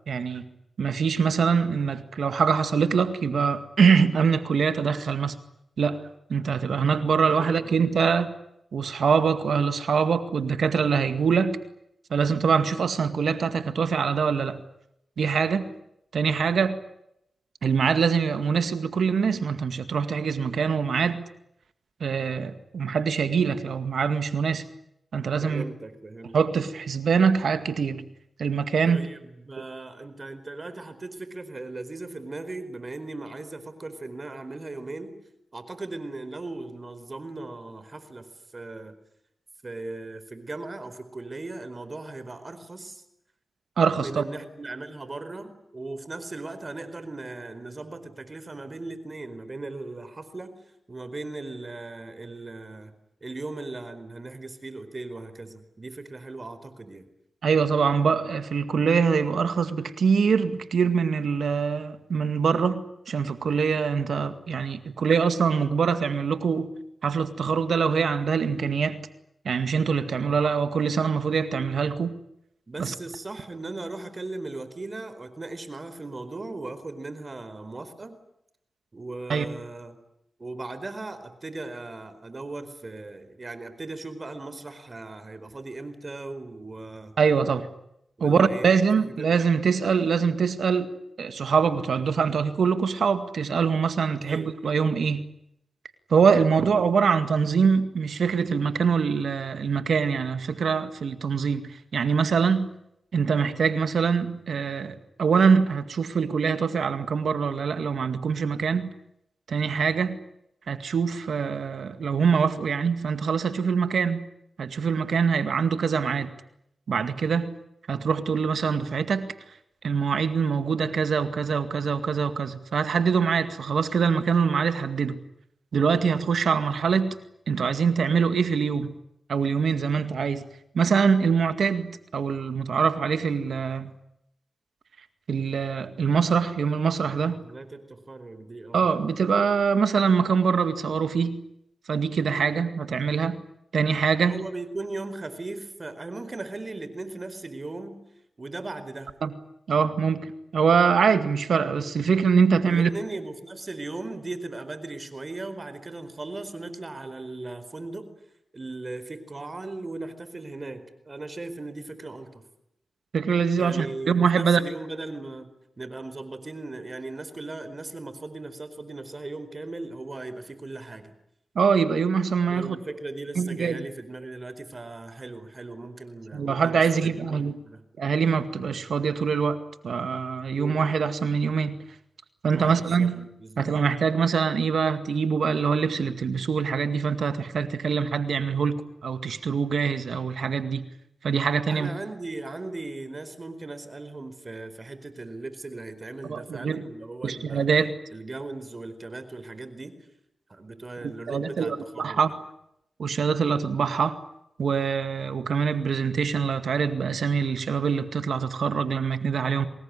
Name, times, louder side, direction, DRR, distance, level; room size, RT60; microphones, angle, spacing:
voice 1, 0.1-0.5 0.8-5.3 5.8-6.0 6.3-8.3 8.7-11.6 12.1-14.6 15.2-15.7 16.1-16.8 17.6-21.3 22.0-24.6 25.1-25.6 26.3-28.1 28.4-29.0 43.8-44.2 57.4-66.7 67.0-69.0 69.5-72.1 72.8-72.9 79.3-79.5 87.2-87.7 88.2-90.9 91.2-95.3 96.1-102.7 103.1-108.9 109.5-110.2 110.7-114.3 114.6-116.3 116.9-117.6 117.9-119.3 119.8-125.2 125.7-127.2 127.5-128.9 129.3-130.4 130.7-133.9 135.3-137.4 138.7-141.4 141.9-143.4 143.7-144.5 149.2-149.3 149.7-152.9 163.1-164.6 171.6-172.8 173.4-173.8 176.3-177.6 178.0-179.6 179.8-181.8 182.4-183.3 183.6-190.9 191.2-191.9 196.2-196.8 197.2-197.9 201.0-202.4 203.0-204.2 204.6-209.7, right 6 dB, 85° right, 10 dB, 2.0 m, -24 dB
voice 2, 7.2-8.0 25.4-26.3 28.9-35.1 35.5-38.3 38.5-38.9 39.6-43.0 43.9-50.6 50.9-52.9 53.2-57.1 70.1-70.4 72.7-78.2 78.9-80.0 80.4-87.2 88.2-88.7 89.2-89.4 94.1-94.5 137.2-138.9 144.3-148.0 148.4-149.1 152.6-158.1 158.5-162.4 163.5-165.5 165.8-171.1 172.5-177.8 180.6-180.8 182.5-183.1 183.4-183.7 191.7-197.7 198.1-199.9 200.5-202.3, right 2 dB, 45° right, 12 dB, 4.6 m, -38 dB
25.5 x 20.5 x 9.9 m, 0.79 s
cardioid pair, 55°, 0 cm